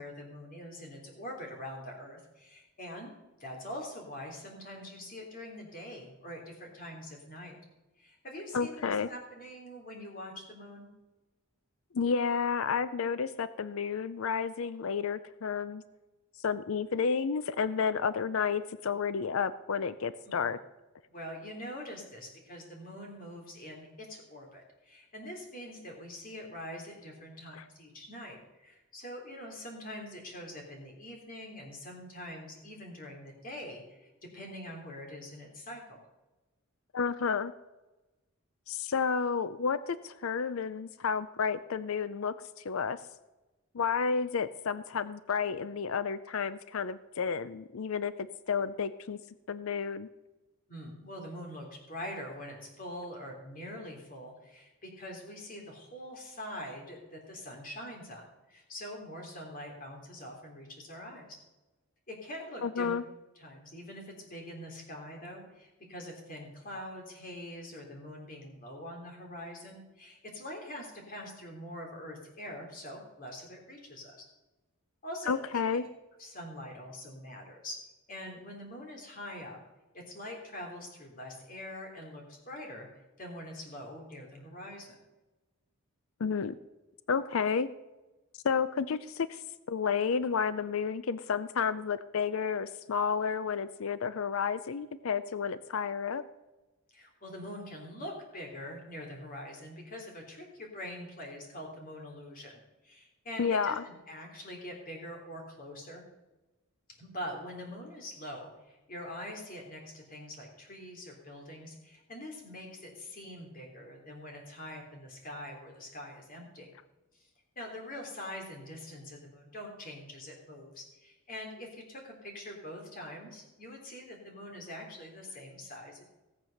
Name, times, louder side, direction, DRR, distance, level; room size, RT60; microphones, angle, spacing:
voice 1, 0.0-7.6 8.0-10.9 20.2-20.3 21.1-36.1 50.7-61.4 62.1-62.9 63.4-74.3 75.0-75.9 76.2-77.8 78.1-79.6 79.9-82.9 83.2-85.0 96.9-106.0 107.0-116.7 117.1-117.3 117.5-126.0, left 1 dB, 40° left, 1 dB, 3.3 m, -44 dB
voice 2, 8.5-9.1 11.9-15.8 16.4-20.6 27.5-27.6 36.9-37.5 38.7-43.0 43.7-49.2 49.5-50.1 62.6-63.0 75.3-75.8 86.2-86.5 87.1-87.7 88.4-96.2 103.4-103.8, left 6 dB, 70° left, 15 dB, 0.5 m, -31 dB
17.5 x 7.5 x 6.5 m, 1.1 s
head